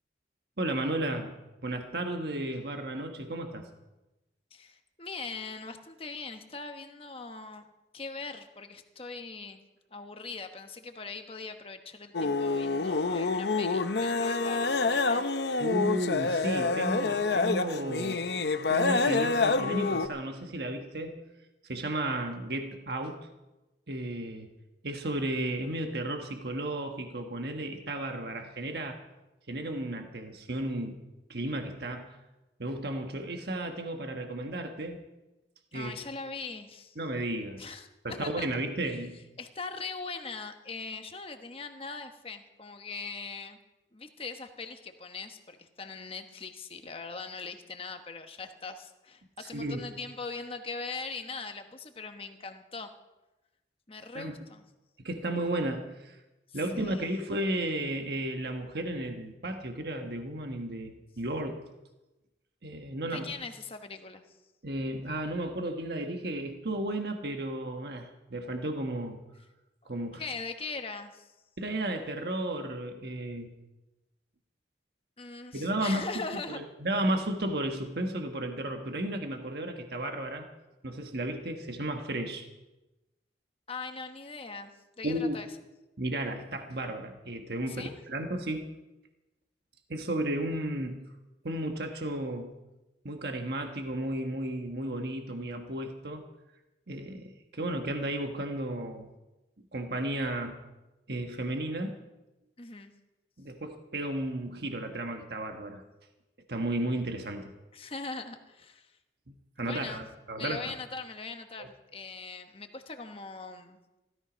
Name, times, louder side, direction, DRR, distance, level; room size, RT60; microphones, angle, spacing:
voice 1, 0.6-1.3 1.6-3.7 15.6-18.2 18.7-21.1 21.6-23.2 23.9-24.5 24.8-29.0 29.5-31.0 31.3-32.1 32.6-35.0 35.7-36.0 37.0-37.7 38.0-39.2 49.4-49.9 54.1-54.3 55.0-56.2 56.5-61.6 62.6-63.3 64.6-69.2 69.9-70.2 71.6-73.5 75.5-76.1 76.5-80.5 80.8-82.5 85.0-85.4 86.0-88.7 89.9-91.1 91.4-92.5 93.0-96.3 96.9-99.0 99.7-100.6 101.1-102.0 103.4-105.8 106.5-107.5 109.6-110.6 111.6-111.7, right 1 dB, 60° right, 4 dB, 1.3 m, -33 dB
voice 2, 4.5-7.7 7.9-9.6 9.9-15.2 35.7-37.0 37.6-38.5 38.8-39.0 39.4-43.6 43.9-52.9 53.9-54.7 56.5-57.2 63.0-64.2 69.8-69.9 70.2-71.3 75.2-76.6 83.7-85.5 87.7-87.9 102.6-102.9 107.7-108.9 109.6-110.1 110.4-113.8, left 4 dB, 30° left, 6 dB, 1.1 m, -41 dB
sound 1, 12.1-20.1, left 3 dB, 65° left, 0.7 m, -27 dB
16.0 x 13.5 x 5.1 m, 1.0 s
head